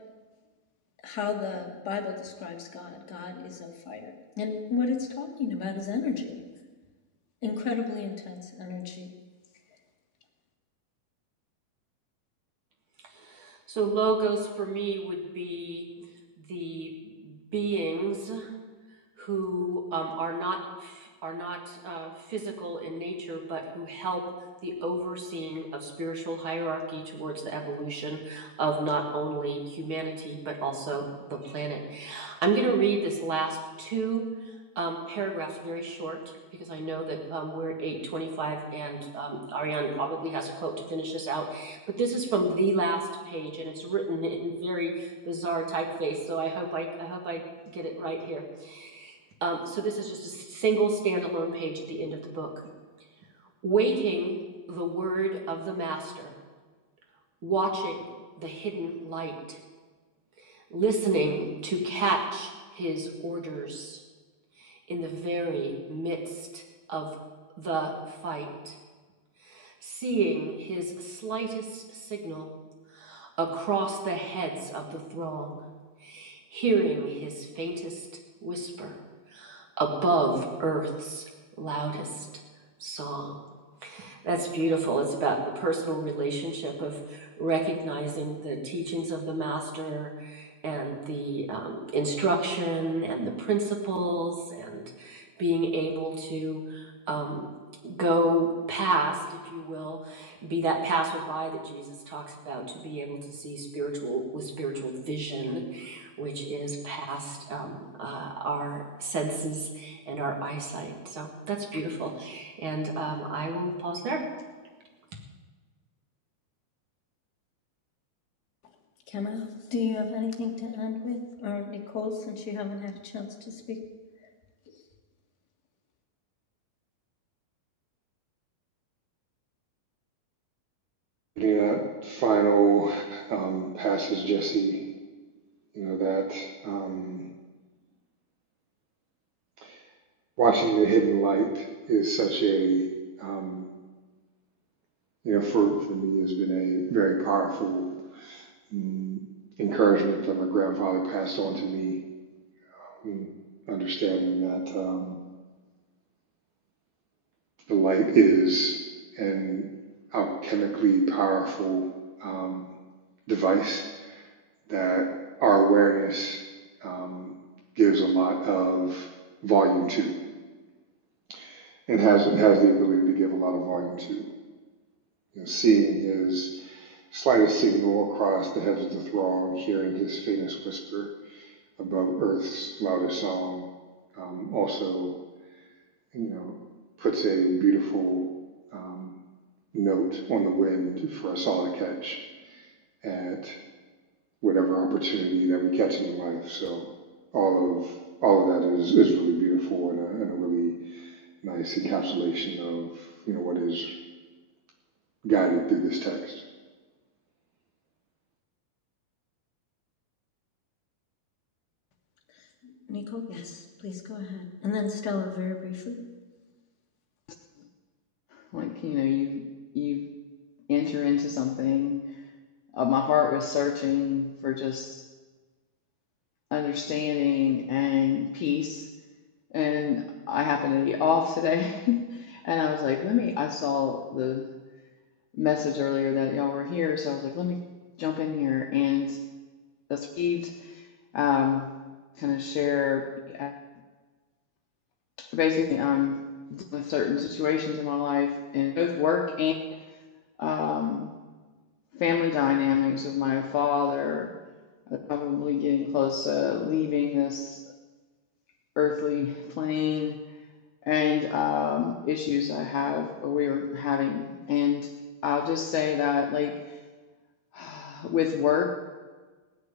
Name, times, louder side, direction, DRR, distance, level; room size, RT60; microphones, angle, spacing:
voice 1, 1.0-6.4 7.4-9.1 119.1-123.8 124.2-124.3 212.3-216.0, left 5 dB, 55° left, 1 dB, 1.1 m, -33 dB
voice 2, 13.2-15.8 16.4-18.5 19.2-24.2 24.6-34.2 34.8-36.2 36.6-43.0 43.3-47.4 47.7-49.2 49.4-52.5 53.6-54.4 54.7-56.3 57.4-58.1 58.4-59.6 60.5-64.0 64.6-66.6 66.9-67.1 67.6-68.8 69.4-72.5 72.9-75.7 76.0-78.1 78.4-79.0 79.3-81.2 81.6-82.3 82.8-83.4 83.8-97.5 97.8-114.2, right 2 dB, 40° right, 2 dB, 2.2 m, -30 dB
voice 3, 131.4-134.9 135.8-137.3 139.6-139.8 140.4-142.9 143.2-143.7 145.3-147.9 148.1-149.2 149.6-152.0 152.7-153.3 153.7-155.2 157.7-158.8 159.2-159.7 160.1-161.9 162.2-162.7 163.3-164.2 164.7-165.1 165.4-166.4 166.8-167.3 167.8-169.1 169.4-170.2 171.3-174.3 175.4-181.5 181.8-183.6 184.2-185.2 186.1-186.5 187.0-188.3 188.7-189.1 189.7-192.2 192.5-192.6 193.0-193.6 194.4-196.9 197.3-198.0 198.2-201.2 201.4-203.9 205.2-206.4, right 5 dB, 70° right, 3 dB, 1.8 m, -25 dB
voice 4, 218.5-219.4 219.8-220.1 220.7-222.0 222.7-225.1 226.5-228.9 229.5-234.5 235.4-237.6 238.0-239.2 239.9-240.8 241.1-241.7 242.2-243.5 245.2-249.6 250.4-251.1 251.9-254.3 254.9-257.6 258.8-260.2 260.8-264.9 265.2-266.6 267.5-268.7, left 9 dB, 80° left, 4 dB, 1.7 m, -26 dB
17.5 x 6.8 x 9.8 m, 1.3 s
omnidirectional pair, 4.4 m